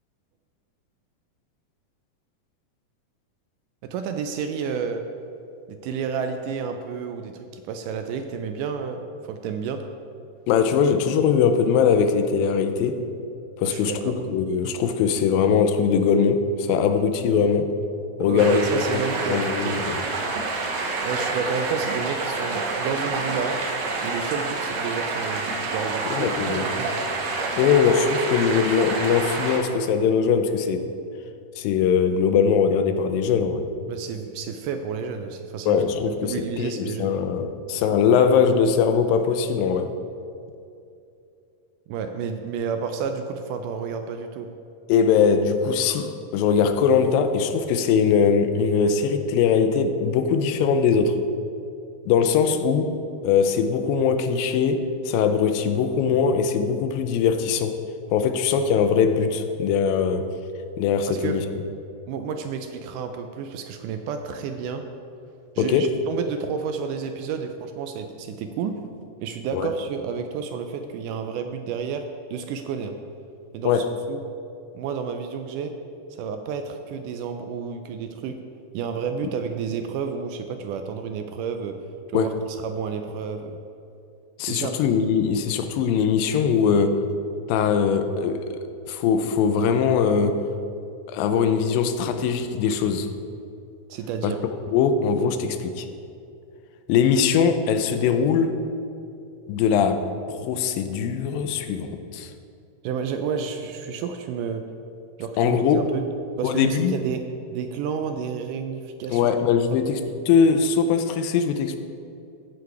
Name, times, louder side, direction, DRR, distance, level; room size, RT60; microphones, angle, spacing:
voice 1, 3.8-5.0 5.7-9.0 9.3-9.8 13.6-14.2 18.2-19.8 21.0-23.6 24.0-27.0 33.9-35.9 36.2-37.2 41.9-44.5 61.1-61.4 62.1-64.8 65.6-68.8 69.2-72.1 72.3-73.0 73.5-74.2 74.7-75.7 76.1-78.4 78.7-81.8 82.1-82.3 82.6-83.6 84.5-84.7 93.9-94.4 102.8-104.6 105.2-106.1 106.4-107.2 107.5-109.3, right 6 dB, 80° right, 6 dB, 2.0 m, -30 dB
voice 2, 10.5-13.0 13.6-17.7 18.2-18.6 18.9-19.0 19.3-20.0 26.1-26.7 27.6-30.9 31.6-33.7 35.7-39.9 44.9-51.2 52.1-52.9 53.2-57.8 58.1-60.3 60.8-61.5 65.6-65.9 69.5-69.7 73.6-73.9 82.1-82.4 84.4-87.0 87.5-88.6 88.9-90.4 91.1-93.1 94.2-94.3 94.7-95.9 96.9-98.6 99.5-102.3 105.4-105.9 106.4-107.0 109.1-111.8, left 6 dB, 85° left, 8 dB, 2.3 m, -21 dB
sound 1, 18.4-29.6, right 3 dB, 65° right, 1.9 m, -28 dB
14.5 x 4.9 x 4.6 m, 2.6 s
omnidirectional pair, 4.0 m